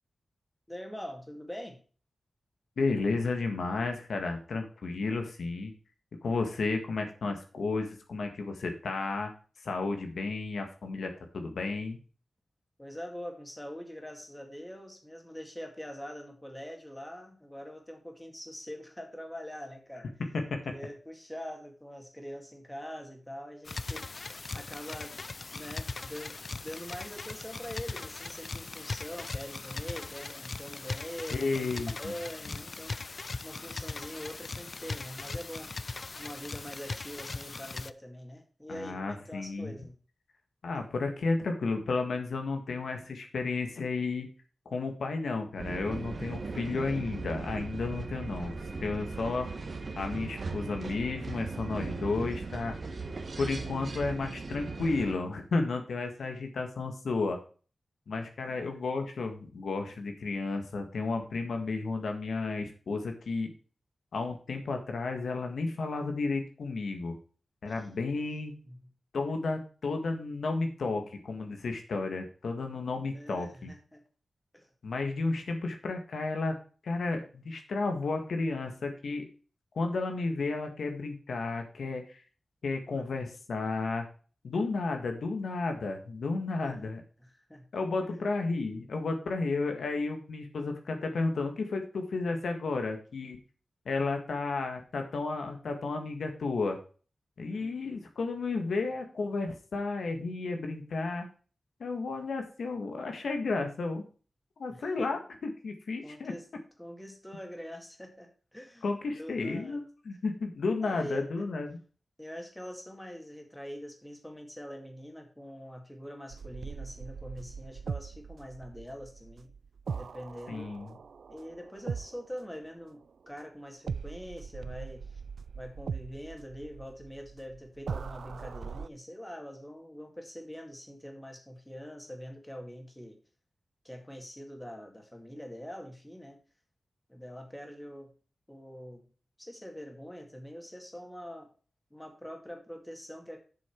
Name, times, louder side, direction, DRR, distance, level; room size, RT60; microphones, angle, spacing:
voice 1, 0.7-1.8 12.8-20.1 20.7-26.4 26.6-35.7 36.2-39.9 56.2-56.3 58.4-58.7 67.7-67.8 68.2-68.3 68.7-68.8 73.1-74.0 74.5-74.7 82.8-83.0 86.6-86.9 87.2-87.8 88.1-88.2 97.4-97.8 104.7-105.1 106.0-106.4 106.8-109.8 110.8-111.5 112.2-119.5 120.0-120.7 121.3-125.2 125.6-133.2 133.8-136.4 137.1-138.1 138.5-139.1 139.4-141.5 141.9-143.4, equal, 10° left, 2 dB, 2.1 m, -44 dB
voice 2, 2.8-5.7 6.2-9.3 9.6-12.0 31.3-32.1 38.7-39.7 40.6-44.3 44.6-49.5 50.0-52.7 53.4-57.4 58.1-63.5 64.1-67.2 67.6-68.6 69.1-73.7 74.8-76.6 76.8-79.2 79.7-82.2 82.6-84.1 84.4-87.0 87.7-93.4 93.8-96.8 97.4-101.3 101.8-104.0 104.6-106.3 108.8-111.8 120.5-120.9, left 3 dB, 85° left, 4 dB, 1.7 m, -32 dB
sound 1, 23.6-37.9, left 3 dB, 45° left, 0.5 m, -39 dB
sound 2, 45.6-55.1, right 3 dB, 55° right, 1.4 m, -38 dB
sound 3, 116.3-123.4 123.9-128.9, right 5 dB, 80° right, 0.3 m, -40 dB
7.6 x 7.0 x 4.5 m, 0.38 s
wide cardioid pair, 125°, 0 cm